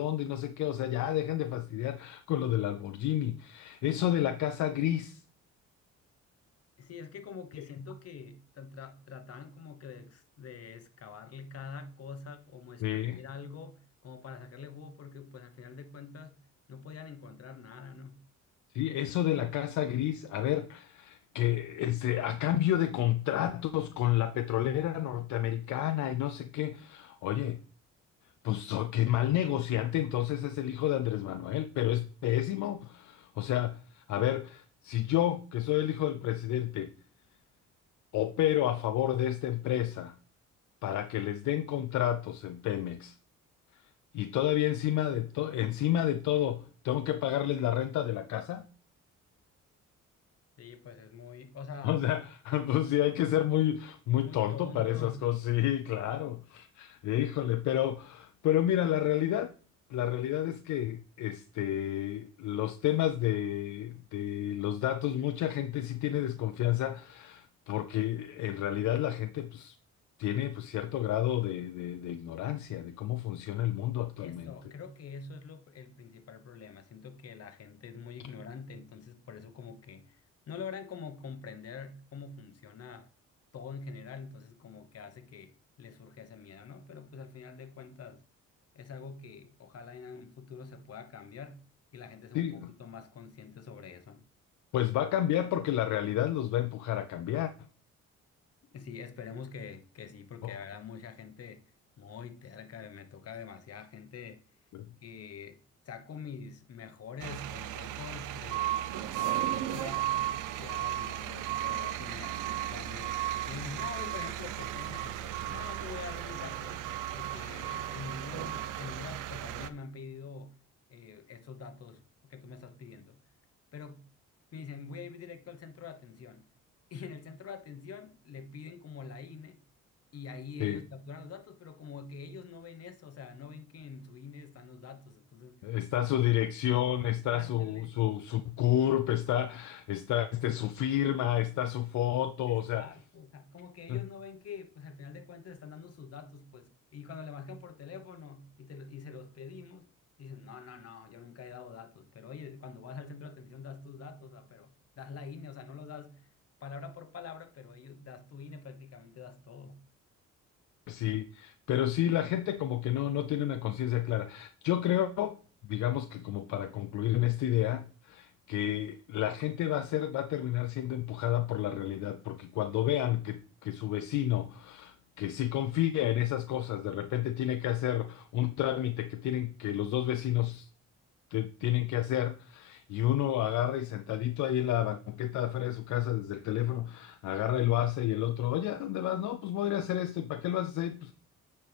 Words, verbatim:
dónde y no sé qué, o sea, ya dejen de fastidiar con lo del Lamborghini. Eso de la casa gris, Sí, es que como que siento que tra- tra- trataban como que de, ex- de excavarle cada cosa, como sí, exprimir algo, como para sacarle jugo, porque pues al final de cuentas no podían encontrar nada, ¿no? sí, eso de la casa gris, a ver, que este, a cambio de contratos con la petrolera norteamericana y no sé qué, oye, pues oh, qué mal negociante entonces es el hijo de Andrés Manuel, pero es pésimo. O sea, a ver, si yo, que soy el hijo del presidente, opero a favor de esta empresa para que les den contratos en Pemex y todavía encima de, to- encima de todo tengo que pagarles la renta de la casa, Sí, pues es muy, o o sea, sea, pues sí hay que ser muy, muy muy tonto para esas tonto. cosas, sí, claro. Híjole, pero, pero mira, la realidad, la realidad es que este, los temas de, de los datos, mucha gente sí tiene desconfianza porque en realidad la gente pues, tiene pues, cierto grado de, de- de ignorancia de cómo funciona el mundo Eso, actualmente. creo que eso es lo, el principal problema. Siento que la gente es muy ignorante, entonces por eso como que no logran como comprender cómo funciona todo en general, entonces como que hace que les surge ese miedo, ¿no? Pero pues al final de cuentas es algo que ojalá en un futuro se pueda cambiar y la gente sea un Sí, poquito más consciente sobre eso. pues va a cambiar porque la realidad los va a empujar a cambiar. Sí, esperemos que, que sí, porque Oh, habrá mucha gente muy terca, me toca demasiada gente que saco mis mejores consejos de psicología y ay, de verdad me, cuando me dicen, no, por ejemplo, por ejemplo, no, te voy a dar un dato, porque en otros, en otras ocasiones me han pedido eh, estos datos que tú me estás pidiendo, pero me dicen, voy a ir directo al centro de atención. Y en el centro de atención le piden como la I N E y ahí ellos sí, capturan los datos, pero como que ellos no ven eso, o sea, no ven que en su I N E están los datos. Entonces, está su dirección, está su, ándale, su, su C U R P, está, está este, su firma, está su foto, o sea, exacto, o sea, como que ellos no ven que, pues al final de cuentas están dando sus datos, pues, y cuando le marcan por teléfono y, te lo- y se los pedimos, dicen, no, no, no, yo nunca he dado datos, pero oye, cuando vas al centro de atención das tus datos, o sea, pero das la I N E, o sea, no los das palabra por palabra, pero ellos das tu I N E, prácticamente das todo. sí, pero sí, la gente como que no, no tiene una conciencia clara. Yo creo, digamos que como para concluir en esta idea, que la gente va a ser, va a terminar siendo empujada por la realidad, porque cuando vean que, que su vecino que si confía en esas cosas, de repente tiene que hacer un trámite que tienen que los dos vecinos te- tienen que hacer y uno agarra y sentadito ahí en la banqueta de afuera de su casa desde el teléfono, agarra y lo hace y el otro, oye, ¿a dónde vas? No, pues voy a ir a hacer esto. ¿Y para qué lo haces ahí? Pues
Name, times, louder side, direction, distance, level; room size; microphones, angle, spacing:
voice 1, 0.0-5.2 12.8-13.2 18.7-27.6 28.4-36.9 38.1-40.2 40.8-43.2 44.1-48.7 51.8-59.5 59.9-69.7 70.2-74.5 92.3-92.7 94.7-97.5 100.4-100.5 104.7-104.9 130.6-130.8 135.6-142.9 143.9-144.0 160.9-165.4 165.6-180.7 181.3-191.1, left 12 dB, 70° left, 0.5 m, -30 dB
voice 2, 6.8-18.2 50.6-52.0 54.2-55.3 74.2-83.1 83.5-88.2 88.7-91.6 91.9-94.3 98.7-101.6 102.0-104.4 105.0-108.8 109.2-110.1 110.6-120.6 120.9-123.2 123.7-124.1 124.5-126.5 126.9-129.7 130.1-135.7 137.3-138.0 142.5-149.9 150.2-156.3 156.6-159.8, left 5 dB, 55° left, 1.1 m, -45 dB
sound 1, 107.2-119.7, right 13 dB, 90° right, 0.6 m, -35 dB
9.5 x 4.3 x 3.4 m
cardioid pair, 90°, 30 cm